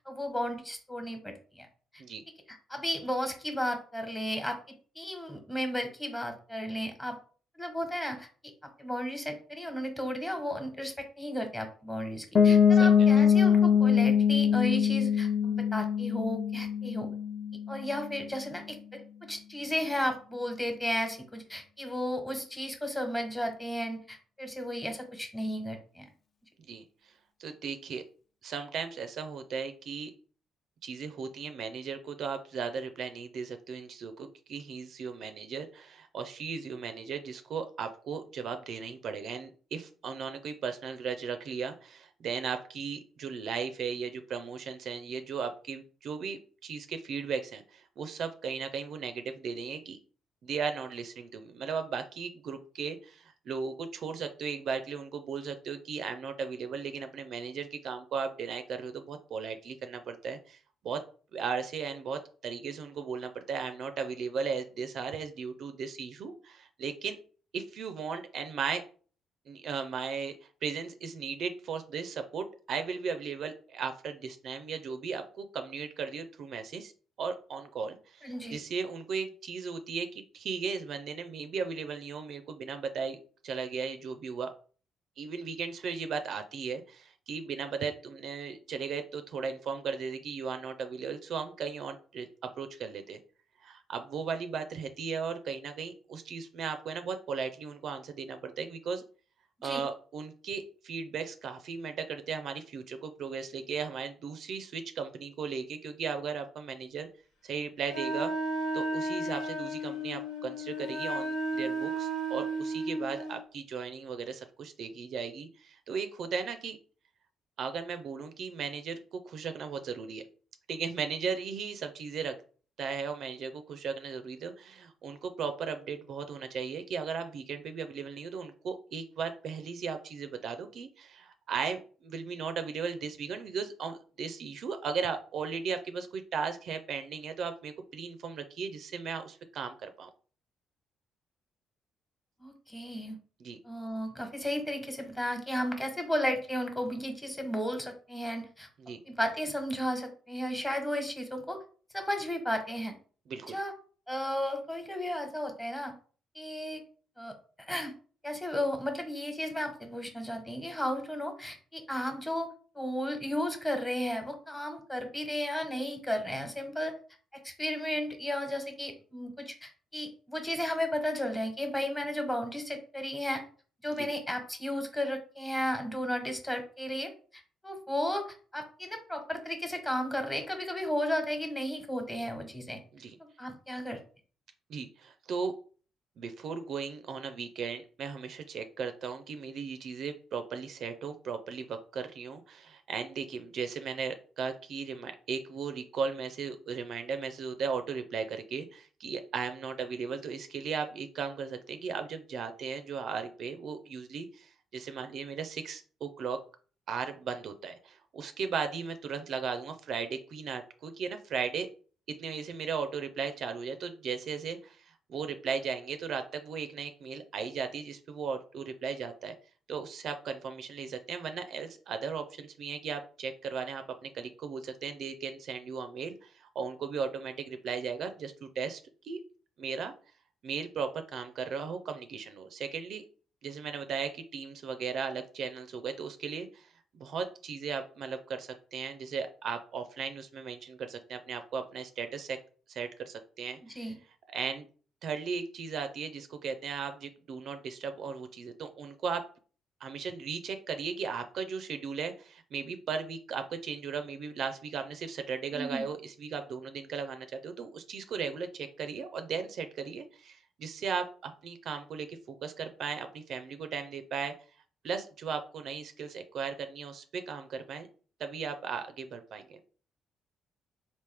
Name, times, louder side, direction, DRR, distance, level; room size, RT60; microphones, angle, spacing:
voice 1, 0.0-1.7 2.7-7.2 7.6-8.3 8.6-17.1 17.7-26.0 78.2-78.6 99.6-99.8 142.4-143.2 143.6-148.7 149.0-151.6 151.9-153.0 153.5-153.7 154.1-155.9 156.3-156.8 157.2-157.3 157.7-157.9 158.2-162.5 162.7-166.9 167.3-173.4 173.8-177.1 177.6-178.3 178.5-182.8 183.4-184.0 243.8-244.0 255.5-255.9, equal, 15° left, 5 dB, 1.2 m, -34 dB
Piano, 12.4-18.1, left 7 dB, 50° left, 0.6 m, -23 dB
voice 2, 12.4-13.1 26.7-27.1 27.4-28.0 28.4-30.1 30.8-50.0 50.4-60.6 60.8-61.0 61.3-67.2 67.5-68.8 69.5-76.9 77.2-83.2 83.4-84.5 85.2-92.3 92.6-93.2 93.6-99.0 99.6-107.1 107.4-108.3 108.7-116.8 117.6-120.2 120.7-122.4 122.8-140.1 143.4-143.6 148.8-149.0 153.3-153.6 173.9-174.1 182.9-183.2 184.7-185.5 186.2-206.4 206.9-211.7 212.2-219.3 219.7-229.2 229.6-229.9 230.4-233.0 233.4-242.4 242.7-243.9 244.3-244.7 245.0-249.2 249.8-264.3 264.8-267.9 268.2-269.6, right 6 dB, 60° right, 8 dB, 0.4 m, -36 dB
Wind instrument woodwind instrument, 107.9-113.4, right 2 dB, 80° left, 0.8 m, -33 dB
3.4 x 2.5 x 3.4 m, 0.41 s
hypercardioid pair, 50°, 0 cm